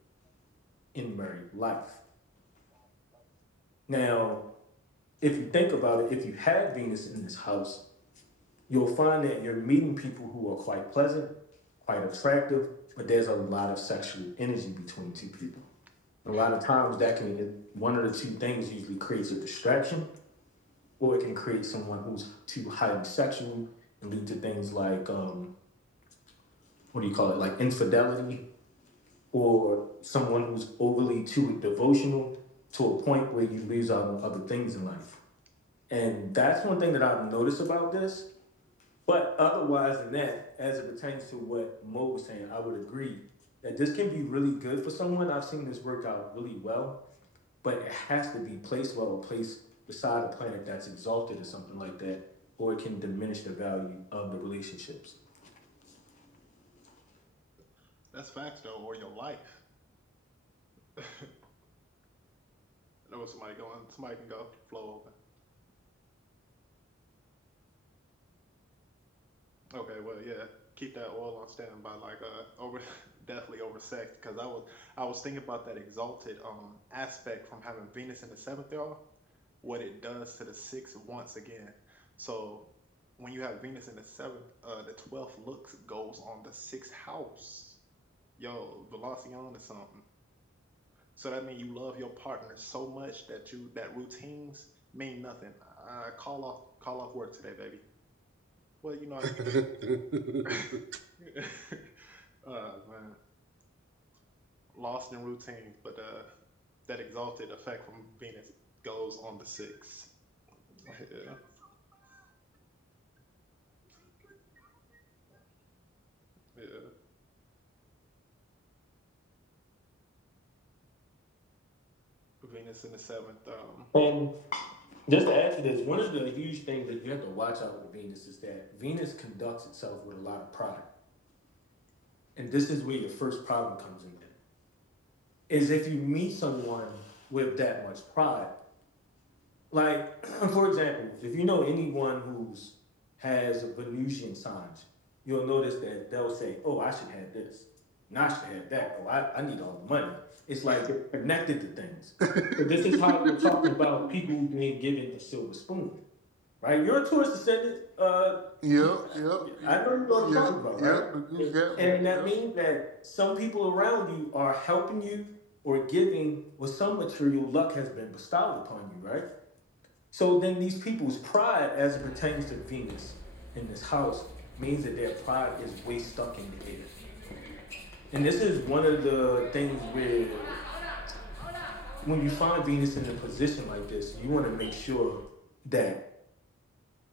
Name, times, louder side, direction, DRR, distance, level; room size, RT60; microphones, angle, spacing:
voice 1, 0.9-1.8 3.9-4.4 5.2-7.8 8.7-11.3 11.9-12.7 13.0-15.6 16.2-20.1 21.0-23.6 24.0-25.5 26.9-28.4 29.3-32.3 32.7-35.2 35.9-38.2 39.1-43.2 43.6-46.9 47.6-49.5 49.9-52.2 52.6-55.1 123.9-124.7 125.1-130.8 132.4-134.2 135.5-138.5 139.7-142.7 143.2-144.7 145.3-147.5 148.1-150.1 150.5-152.0 152.6-156.0 156.6-158.4 158.8-161.0 161.4-161.5 161.8-165.3 165.6-169.3 170.1-173.1 173.5-174.2 174.6-176.9 178.1-180.6 182.0-185.2 185.6-186.0, left 1 dB, 40° left, 5 dB, 0.8 m, -29 dB
voice 2, 58.1-59.6 61.0-61.3 63.1-65.0 69.7-70.5 70.8-79.0 79.6-82.7 83.2-87.8 88.4-90.0 91.2-94.6 94.9-97.8 98.8-99.2 100.4-100.8 101.2-103.2 104.7-106.4 106.9-108.5 108.8-110.1 110.7-112.3 113.9-115.0 115.3-115.4 116.6-116.9 122.4-123.9 150.6-150.9 154.2-154.5, right 1 dB, 10° right, 5 dB, 0.5 m, -43 dB
voice 3, 99.2-100.5 152.2-152.7 153.2-153.5 154.0-154.2 158.6-159.7 160.2-160.5 160.8-162.3, right 3 dB, 60° right, 10 dB, 0.5 m, -29 dB
sound 1, 171.9-185.2, left 1 dB, 15° left, 1.0 m, -43 dB
7.2 x 5.0 x 2.9 m, 0.72 s
head